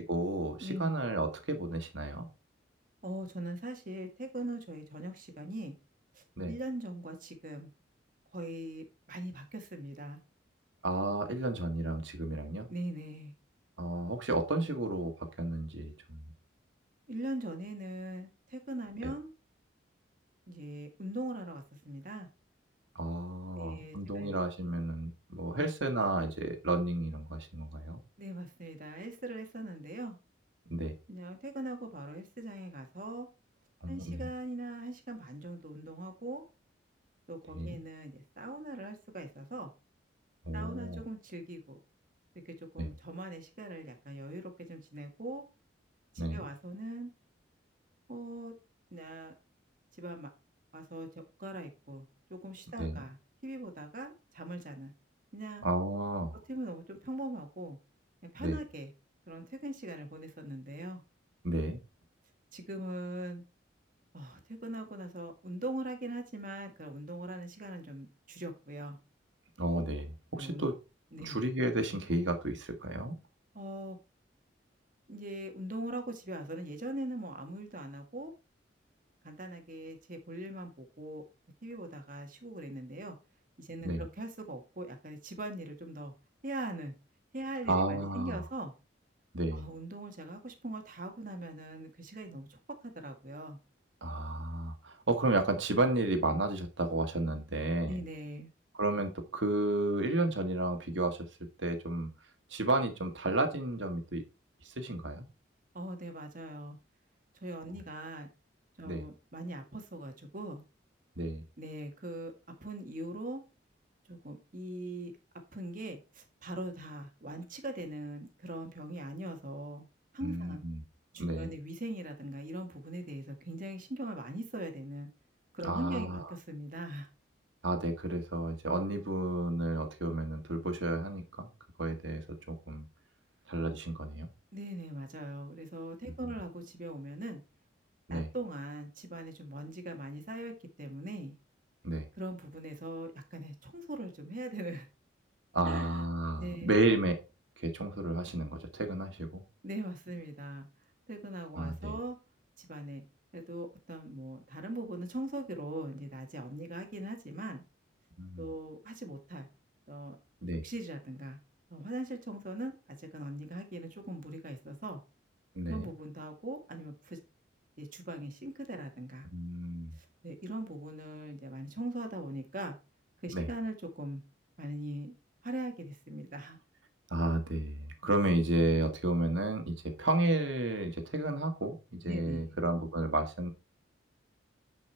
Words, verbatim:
고 네. 시간을 어떻게 보내시나요? 어 저는 사실 퇴근 후 저희 저녁 시간이 일 네. 년 전과 지금 거의 많이 바뀌었습니다. 아 일 년 전이랑 지금이랑요? 네네. 어 혹시 어떤 식으로 바뀌었는지 좀. 일 년 전에는 네. 퇴근하면 이제 운동을 하러 갔었습니다. 아 네. 제가 운동이라 하시면은 뭐 헬스나 이제 러닝 이런 거 하시는 건가요? 네 맞습니다. 헬스를 했었는데요. 네. 그냥 퇴근하고 바로 헬스장에 가서 어 한 네. 시간이나 한 시간 반 정도 운동하고 또 네. 거기에는 이제 사우나를 할 수가 있어서 사우나 어 쪼금 즐기고 이렇게 쪼끔 네. 저만의 시간을 약간 여유롭게 좀 지내고 집에 네. 와서는 어 그냥 집에 마 와서 이제 옷 갈아입고 쪼금 네. 쉬다가 티비 보다가 잠을 자는 그냥 아 어떻게 보면 너무 좀 평범하고 그냥 네. 편하게 그런 퇴근 시간을 보냈었는데요. 네. 지금은 어 퇴근하고 나서 운동을 하긴 하지만 그런 운동을 하는 시간은 좀 줄였고요. 어 네. 혹시 어 또 네. 줄이게 되신 계기가 또 있을까요? 어 인제 운동을 하고 집에 와서는 예전에는 뭐 아무 일도 안 하고 간단하게 제 볼일만 보고 티비 보다가 쉬고 그랬는데요. 이제는 네. 그렇게 할 수가 없고 약간의 집안일을 좀 더 해야 하는 해야 할 일이 많이 아 생겨서 아 네. 운동을 제가 하고 싶은 걸 다 하고 나면은 그 시간이 너무 촉박하더라고요. 아. 어 그럼 약간 집안일이 많아지셨다고 하셨는데 네네. 그러면 또 그 일 년 전이랑 비교하셨을 때 좀 집안이 좀 달라진 점이 또 있 있으신가요? 어 네 맞아요. 저희 어 언니가 네. 좀 많이 아팠어 가지고 네. 네 그 아픈 이후로 조금 이 아픈 게 바로 다 완치가 되는 그런 병이 아니어서 항상 음. 네. 주변의 위생이라든가 이런 부분에 대해서 굉장히 신경을 많이 써야 되는 그런 환경이 아. 바뀌었습니다. 아 네. 그래서 이제 언니분을 어떻게 보면은 돌보셔야 하니까 그거에 대해서 쪼금 달라지신 거네요. 네네 맞아요. 그래서 퇴근을 음. 하고 집에 오면은 낮 네. 동안 집안에 좀 먼지가 많이 쌓여 있기 때문에 네. 그런 부분에서 약간의 청소를 좀 해야 되는 아 네. 매일매일 이렇게 청소를 하시는 거죠, 퇴근하시고? 네 맞습니다. 퇴근하고 아 네. 와서 집안에 그래도 어떤 뭐 다른 부분은 청소기로 인제 낮에 언니가 하긴 하지만 음. 또 하지 못할 어 네. 욕실이라든가 어 화장실 청소는 아직은 언니가 하기에는 쪼금 무리가 있어서 그런 네. 부분도 하고 아니면 부 이 주방의 싱크대라든가 음. 네 이런 부분을 이제 많이 청소하다 보니까 그 네. 시간을 쪼끔 많이 할애하게 됐습니다. 아 네. 그러면 이제 어떻게 보면은 이제 평일 이제 퇴근하고 이제 네네. 그런 부분을 말씀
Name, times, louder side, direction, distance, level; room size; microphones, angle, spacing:
voice 1, 0.0-2.3 6.4-6.5 10.8-12.7 13.8-16.2 19.0-19.1 23.0-28.0 30.7-30.9 33.8-34.3 37.6-37.8 40.5-41.0 42.8-42.9 46.2-46.5 52.8-53.0 55.6-56.4 58.4-58.6 61.4-61.8 69.6-70.7 71.2-73.2 83.8-84.1 87.7-88.4 89.3-89.6 94.0-98.0 98.7-101.3 101.6-102.1 102.5-104.2 104.7-105.3 108.9-109.0 111.2-111.4 120.2-120.8 121.2-121.5 125.6-126.3 127.6-131.5 131.8-132.2 132.5-132.8 133.5-134.3 138.1-138.3 141.8-142.1 145.5-147.1 147.6-149.4 151.5-152.0 158.2-158.4 160.4-160.6 165.6-165.9 169.3-169.9 173.3-173.5 177.1-183.5, right 2 dB, 75° right, 1.9 m, -32 dB
voice 2, 3.0-5.7 6.1-7.7 8.3-10.2 12.7-13.3 17.1-19.3 20.5-22.3 23.6-24.3 25.5-25.7 28.2-30.2 31.1-33.3 33.9-36.4 37.3-39.7 40.5-41.8 42.7-45.4 46.1-47.1 48.1-48.5 48.9-49.3 50.0-50.3 50.7-51.1 51.4-52.1 52.3-53.2 53.4-54.9 55.3-55.6 56.5-57.8 58.2-58.9 59.3-61.0 62.5-63.4 64.1-69.0 70.3-70.6 71.1-71.4 73.5-74.0 75.1-78.3 79.2-81.2 81.6-83.2 83.6-86.1 86.4-86.9 87.3-88.7 89.5-92.6 93.0-93.6 97.9-98.5 105.7-106.8 107.4-108.3 108.8-110.6 111.6-112.3 112.6-113.4 114.1-115.1 115.5-119.9 120.1-120.6 121.1-125.1 125.5-127.1 134.5-137.4 138.1-140.5 140.8-141.4 142.2-144.9 145.6-146.0 146.4-146.8 149.6-150.7 151.1-152.2 152.6-153.0 153.3-157.6 158.4-159.5 159.9-160.2 160.6-161.4 161.7-162.7 163.0-165.0 165.7-167.2 167.8-169.3 170.0-172.7 173.2-174.2 174.6-175.1 175.4-176.6 182.0-182.6, right 1 dB, 45° right, 1.9 m, -41 dB
10.0 x 5.4 x 4.4 m
head